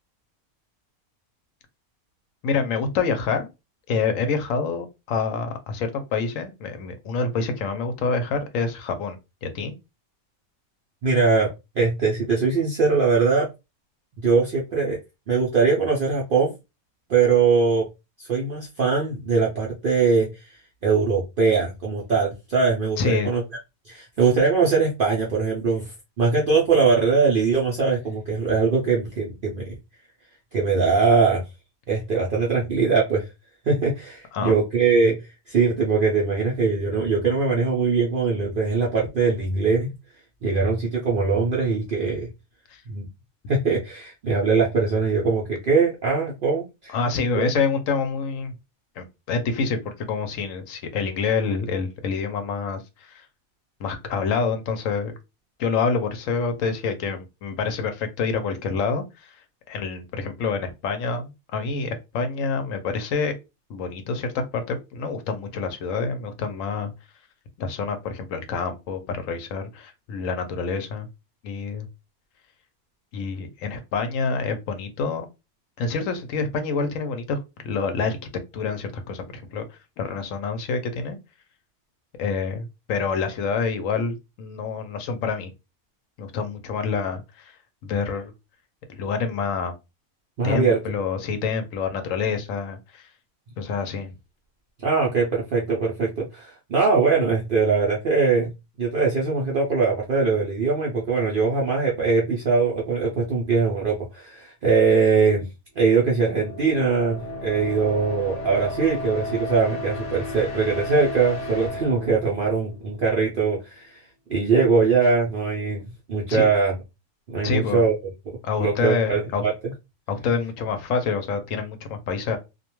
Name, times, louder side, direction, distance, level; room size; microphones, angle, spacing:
voice 1, 2.4-3.5 3.9-9.7 23.0-23.3 34.3-34.6 42.7-42.8 46.9-48.5 49.0-53.3 53.8-55.1 55.6-59.4 59.7-63.3 63.7-66.9 67.6-71.1 71.4-71.9 73.1-75.3 75.8-78.2 78.5-81.2 82.2-85.5 86.2-87.6 87.8-88.3 88.9-89.7 90.4-93.1 93.6-94.1 116.3-116.5 117.4-117.8 118.4-119.4 120.1-122.4, left 5 dB, 70° left, 0.9 m, -27 dB
voice 2, 11.0-11.5 11.8-13.5 14.2-15.0 15.3-16.5 17.1-17.9 18.2-20.3 20.8-23.4 23.9-25.9 26.2-29.6 30.5-31.4 31.9-33.3 33.7-39.9 40.4-42.3 42.9-43.1 43.5-47.0 47.4-47.5 90.4-90.8 94.8-98.5 98.8-105.5 105.8-114.0 114.3-116.7 117.3-117.9 118.6-119.5, right 4 dB, 60° right, 0.5 m, -21 dB
sound 1, 105.8-113.5, left 2 dB, 35° left, 0.8 m, -34 dB
2.4 x 2.2 x 2.9 m
omnidirectional pair, 1.5 m